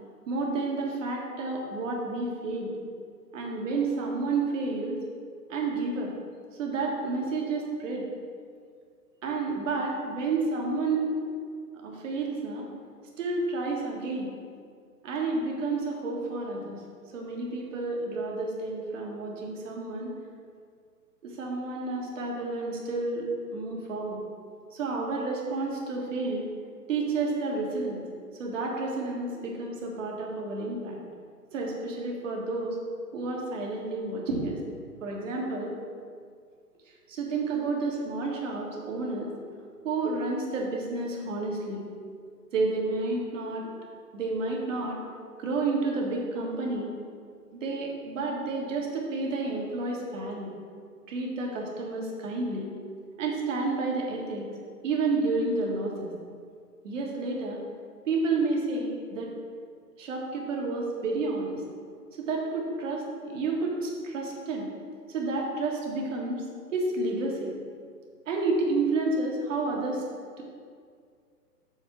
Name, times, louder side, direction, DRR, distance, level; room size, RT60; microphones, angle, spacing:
voice 1, 0.3-2.7 3.3-5.0 5.5-6.1 6.5-8.1 9.2-11.2 11.7-12.6 13.2-14.3 15.0-16.8 17.1-20.1 21.2-24.2 24.7-26.5 26.9-28.0 28.4-31.0 31.5-32.8 33.1-34.6 35.0-35.8 37.1-39.3 39.8-41.8 42.5-43.7 44.1-45.0 45.4-46.9 47.5-50.5 51.1-52.7 53.2-54.5 54.8-56.1 56.8-57.6 58.1-59.3 60.0-61.6 62.1-64.7 65.1-67.5 68.3-70.0, right 3 dB, 50° right, -1 dB, 1.8 m, -30 dB
7.4 x 4.3 x 5.9 m, 2.1 s
figure-of-eight pair, 125°, 48 cm